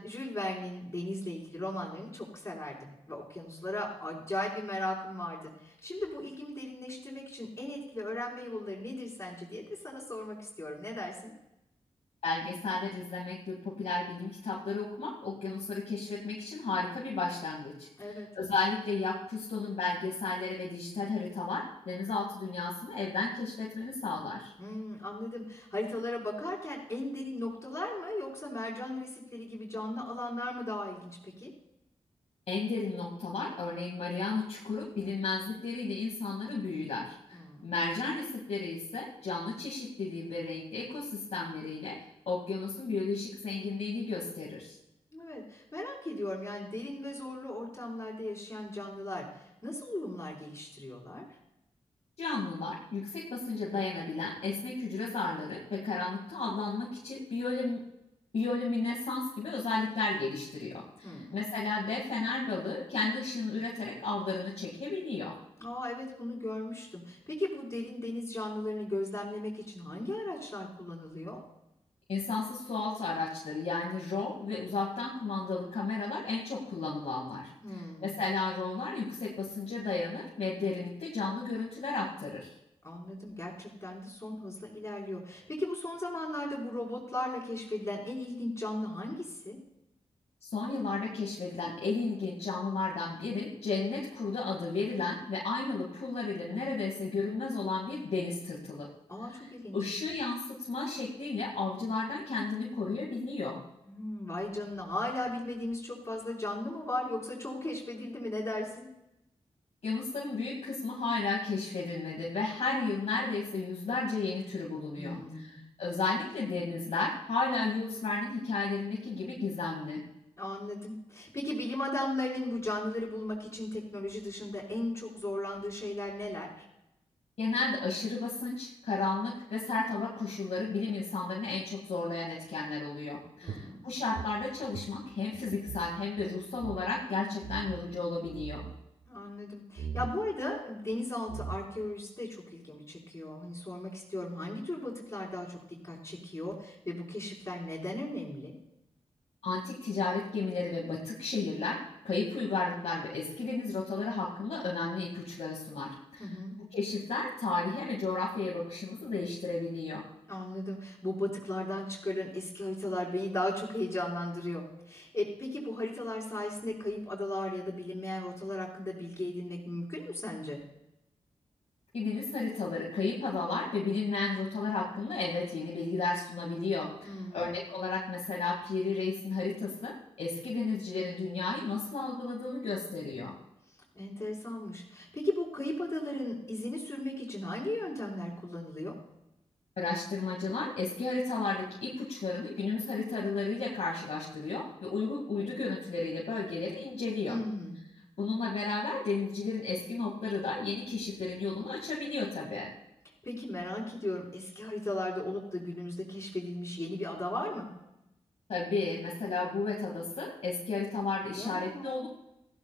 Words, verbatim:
Jules Verne'in denizle ilgili romanlarını çok severdim ve okyanuslara acayip bir merakım vardı. Şimdi bu ilgimi derinleştirmek için en etkili öğrenme yolları nedir sence diye de sana sormak istiyorum. Ne dersin? Belgeseller izlemek ve popüler bilim kitapları okumak okyanusları keşfetmek için harika bir başlangıç. Evet. Özellikle Jacques Cousteau'nun belgeselleri ve dijital haritalar denizaltı dünyasını evden keşfetmeni sağlar. Hmm, anladım. Haritalara bakarken en derin noktalar mı yoksa mercan resifleri gibi canlı alanlar mı daha ilginç peki? En derin noktalar, örneğin Mariana Çukuru, bilinmezlikleriyle insanları büyüler. Hmm. Mercan resifleri ise canlı çeşitliliği ve renkli ekosistemleriyle okyanusun biyolojik zenginliğini gösterir. Evet, merak ediyorum yani derin ve zorlu ortamlarda yaşayan canlılar nasıl uyumlar geliştiriyorlar? Canlılar yüksek basınca dayanabilen esnek hücre zarları ve karanlıkta avlanmak için biyolüm, biyolüminesans gibi özellikler geliştiriyor. Hmm. Mesela dev fener balığı kendi ışığını üreterek avlarını çekebiliyor. Aa, evet bunu görmüştüm. Peki bu derin deniz canlılarını gözlemlemek için hangi araçlar kullanılıyor? İnsansız sualtı araçları yani R O V ve uzaktan kumandalı kameralar en çok kullanılanlar. Hmm. Mesela R O V'lar yüksek basınca dayanır ve derinlikte canlı görüntüler aktarır. Anladım. Gerçekten de son hızla ilerliyor. Peki bu son zamanlarda bu robotlarla keşfedilen en ilginç canlı hangisi? Son yıllarda keşfedilen en ilginç canlılardan biri cennet kurdu adı verilen ve aynalı pullarıyla neredeyse görünmez olan bir deniz tırtılı. Aa, çok ilginç. Işığı yansıtma şekliyle avcılardan kendini koruyabiliyor. Hmm, vay canına, hala bilmediğimiz çok fazla canlı mı var yoksa çok keşfedildi mi, ne dersin? Yunusların büyük kısmı hala keşfedilmedi ve her yıl neredeyse yüzlerce yeni türü bulunuyor. Hmm. Özellikle denizler hala Jules Verne'in hikayelerindeki gibi gizemli. Anladım. Peki bilim adamlarının bu canlıları bulmak için teknoloji dışında en çok zorlandığı şeyler neler? Genelde aşırı basınç, karanlık ve sert hava koşulları bilim insanlarını en çok zorlayan etkenler oluyor. Bu şartlarda çalışmak hem fiziksel hem de ruhsal olarak gerçekten yorucu olabiliyor. Anladım. Ya bu arada denizaltı arkeolojisi de çok ilgimi çekiyor. Hani sormak istiyorum, hangi tür batıklar daha çok dikkat çekiyor ve bu keşifler neden önemli? Antik ticaret gemileri ve batık şehirler, kayıp uygarlıklar ve eski deniz rotaları hakkında önemli ipuçları sunar. Hı hı. Bu keşifler tarihe ve coğrafyaya bakışımızı değiştirebiliyor. Anladım. Bu batıklardan çıkarılan eski haritalar beni daha çok heyecanlandırıyor. E, peki bu haritalar sayesinde kayıp adalar ya da bilinmeyen rotalar hakkında bilgi edinmek mümkün mü sence? Deniz haritaları, kayıp adalar ve bilinmeyen rotalar hakkında evet yeni bilgiler sunabiliyor. Hmm. Örnek olarak mesela Peary Reis'in haritası eski denizcilerin dünyayı nasıl algıladığını gösteriyor. Enteresanmış. Peki bu kayıp adaların izini sürmek için hangi yöntemler kullanılıyor? Araştırmacılar eski haritalardaki ipuçlarını günümüz haritalarıyla karşılaştırıyor ve uygun uydu görüntüleriyle bölgeleri inceliyor. Hmm. Bununla beraber denizcilerin eski notları da yeni keşiflerin yolunu açabiliyor tabii. Peki merak ediyorum, eski haritalarda olup da günümüzde keşfedilmiş yeni bir ada var mı? Tabii, mesela Bouvet Adası eski haritalarda işaretli olup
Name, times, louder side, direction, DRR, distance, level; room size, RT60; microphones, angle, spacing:
voice 1, 0.0-11.3 18.0-18.3 24.6-31.5 37.3-37.7 45.1-51.2 61.0-61.3 65.6-71.4 77.6-78.1 82.8-89.6 99.1-99.8 103.8-108.9 115.0-115.6 120.4-126.6 133.4-133.9 139.1-148.6 156.2-156.5 160.3-170.6 177.0-177.5 183.9-188.9 197.2-197.8 203.2-207.7 211.3-212.1, left 1 dB, 25° left, -3 dB, 5.1 m, -37 dB
voice 2, 12.2-24.5 32.5-42.0 42.3-44.8 52.2-57.8 58.3-65.3 72.1-82.5 90.4-98.9 99.2-103.6 109.8-120.0 127.4-138.7 149.4-156.3 156.6-160.0 171.9-183.4 189.8-197.4 198.2-202.7 208.5-212.1, left 4 dB, 75° left, -4 dB, 2.3 m, -33 dB
sound 1, 133.5-135.9 136.2-136.3 136.5-136.8 137.4-137.9 138.2-138.8 139.8-140.2 140.9-141.0 141.3-141.9, right 7 dB, 85° right, 0.7 m, -40 dB
18.5 x 15.5 x 2.4 m, 0.86 s
cardioid pair, 70°, 11 cm